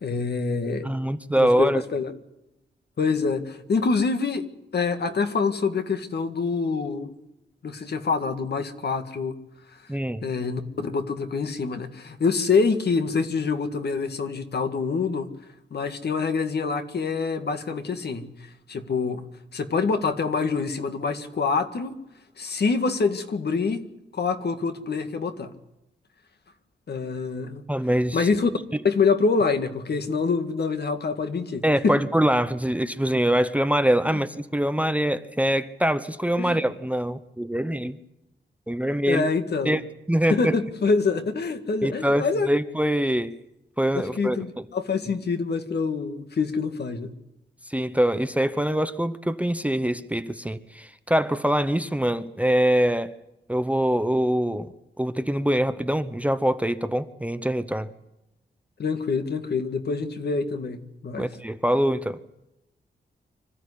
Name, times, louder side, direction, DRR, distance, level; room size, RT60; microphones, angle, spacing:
voice 1, 0.0-0.9 1.4-2.1 3.0-4.5 4.7-7.1 7.6-9.3 10.2-15.3 15.7-19.3 19.5-21.9 22.4-23.8 24.1-25.5 26.9-27.6 28.1-28.5 28.8-31.9 36.4-36.6 39.1-39.8 40.3-42.5 44.0-47.1 58.8-61.3, left 4 dB, 60° left, 7 dB, 1.9 m, -26 dB
voice 2, 0.8-1.8 9.9-10.2 27.7-28.3 31.6-38.0 38.7-39.3 39.6-39.8 40.1-40.5 41.8-43.3 43.8-44.6 47.7-53.1 53.5-57.9 61.2-62.2, right 1 dB, 5° right, 10 dB, 0.8 m, -24 dB
25.5 x 15.0 x 9.9 m, 0.90 s
wide cardioid pair, 155°, 19 cm